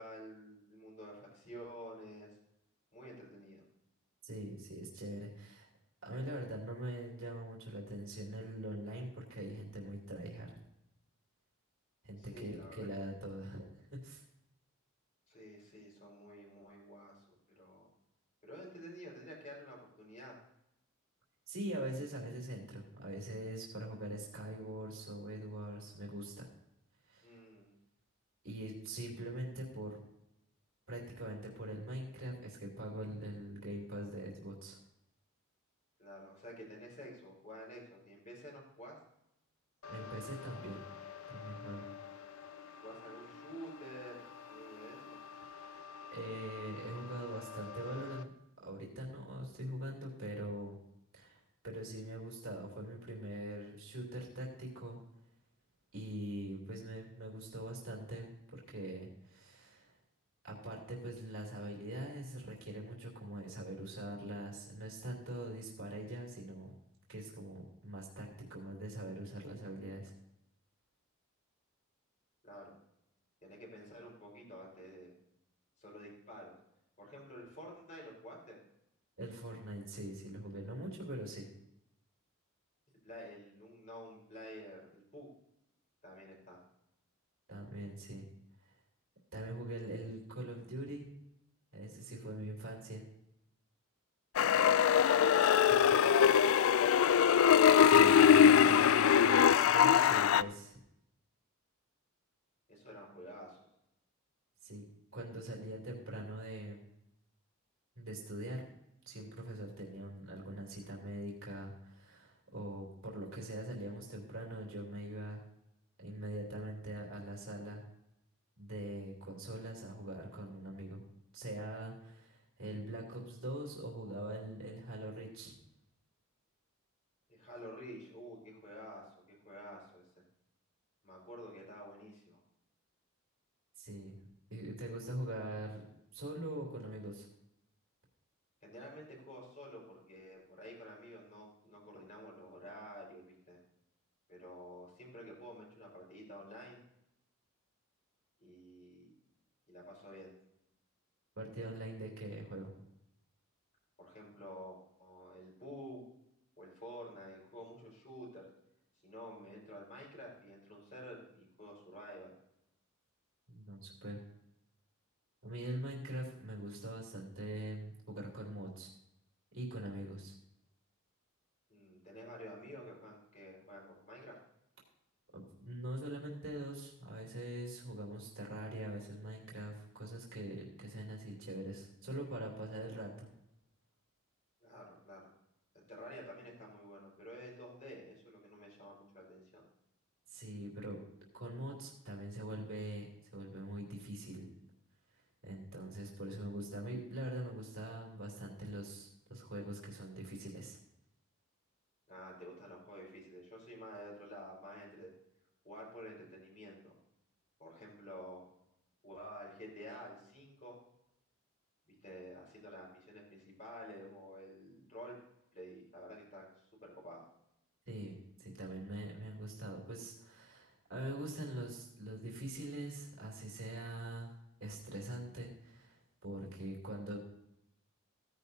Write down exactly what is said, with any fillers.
el mundo de facciones, muy entretenido. Sí, sí, es chévere. A mí la verdad no me llama mucho la atención el online porque hay gente muy tryhard, gente Sí, la que, que verdad la da que toda. sí, sí, son muy, muy guasos, pero, pero es entretenido, tendría que darle una oportunidad. Sí, a veces, a veces entro, a veces para jugar Skywars o Edwards me gusta. Mm, Y simplemente por, prácticamente por el Minecraft es que pago el, el Game Pass de Xbox. claro, o sea que tenés Xbox, jugás en Xbox, y en P C no jugás, En P C también, también juego. jugás algún shooter, alguno de esos. Eh, he jugado bastante Valorant, ahorita no estoy jugando, pero, pero sí me ha gustado. Fue mi primer shooter táctico y pues me, me gustó bastante porque aparte pues las habilidades requiere mucho como de saber usarlas. No es tanto dispara y ya, sino que es como más táctico, más de saber usar las habilidades. Claro, tenés que pensar un poquito antes de solo disparos. Por ejemplo, el Fortnite, ¿lo jugaste? El Fortnite sí, sí lo jugué, no mucho, pero sí. El, Pla- el Unknown Player, el P U B G, también está. También sí. También jugué el, el Call of Duty. Ese sí fue mi infancia. El, el dos y el tres. Eso eran juegazos. Sí, cuando salía temprano de, de estudiar, si un profesor tenía un- alguna cita médica o por lo que sea salíamos temprano, yo me iba inmediatamente a, a la sala de consolas a jugar con un amigo. Sea el Black Ops dos o jugaba el, el Halo Reach. El Halo Reach, uy, qué juegazo, qué juegazo ese. Me acuerdo que estaba buenísimo. Sí. ¿Y ¿Te gusta jugar solo o con amigos? Generalmente juego solo porque por ahí con amigos no, no coordinamos los horarios, ¿viste? Pero siempre que puedo me echo una partidita online y, y la paso bien. ¿Partida online de qué juego? Por ejemplo, o el P U B G o el Fortnite, juego muchos shooters. Si no, me entro al Minecraft y entro a un server y juego Survival. No, súper. A mí el Minecraft me gusta bastante jugar con mods y con amigos. Mm, ¿tenés varios amigos que juegan, que juegan con Minecraft? No solamente dos, a veces jugamos Terraria, a veces Minecraft, cosas que, que sean así chéveres, solo para pasar el rato. Claro, claro. El Terraria también está muy bueno, pero es dos D, eso es lo que no me llama mucho la atención. Sí, pero con mods también se vuelve, se vuelve muy difícil. Entonces, por eso me gusta. A mí, la verdad, me gustan bastante los, los juegos que son difíciles. Ah, te gustan los juegos difíciles. Yo soy más de otro lado, más entre jugar por entretenimiento. Por ejemplo, jugaba al G T A, al cinco, viste, haciendo las misiones principales o el roleplay. La verdad que está súper copado. Sí, sí, también me, me han gustado. Pues a mí me gustan los, los difíciles, así sea estresante, porque cuando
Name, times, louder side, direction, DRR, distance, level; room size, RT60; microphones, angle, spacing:
voice 1, 0.0-2.4 2.9-3.6 12.2-12.9 15.3-17.9 18.4-20.4 27.2-27.8 36.0-39.0 42.8-45.2 72.4-72.8 73.4-75.1 75.8-76.6 77.0-78.6 83.0-85.3 86.0-86.6 94.4-96.5 102.7-103.7 127.3-130.2 131.0-132.4 138.6-143.6 144.3-146.8 148.4-149.1 149.7-150.3 154.0-156.0 156.6-158.4 159.0-162.3 171.7-174.4 184.6-185.3 185.7-189.6 202.1-205.1 205.6-206.9 207.6-208.4 209.0-210.8 211.9-215.2 215.5-217.2, equal, 35° left, -1 dB, 4.8 m, -50 dB
voice 2, 4.2-5.7 6.0-10.6 12.0-14.2 21.5-26.5 27.1-27.4 28.4-30.0 30.9-34.8 39.9-40.8 41.3-41.9 45.6-45.8 46.1-48.3 48.6-50.8 51.1-55.0 55.9-60.0 60.4-66.7 67.1-70.1 79.2-81.5 87.5-88.3 88.6-88.8 89.3-91.1 91.7-93.0 97.8-100.8 104.6-104.9 105.1-106.8 108.0-108.6 109.1-115.4 116.0-117.8 118.6-121.0 121.3-125.5 133.8-134.2 134.5-135.8 136.1-137.3 151.4-152.7 163.5-164.2 165.4-168.9 169.5-170.3 175.3-183.3 190.3-191.0 191.3-193.1 193.3-194.5 195.4-200.8 217.9-227.2, right 1 dB, 65° right, -3 dB, 3.1 m, -43 dB
sound 1, 39.8-48.2, left 7 dB, 90° left, 0.8 m, -49 dB
sound 2, 94.4-100.4, left 8 dB, 65° left, 0.3 m, -23 dB
16.0 x 10.5 x 2.8 m, 0.80 s
head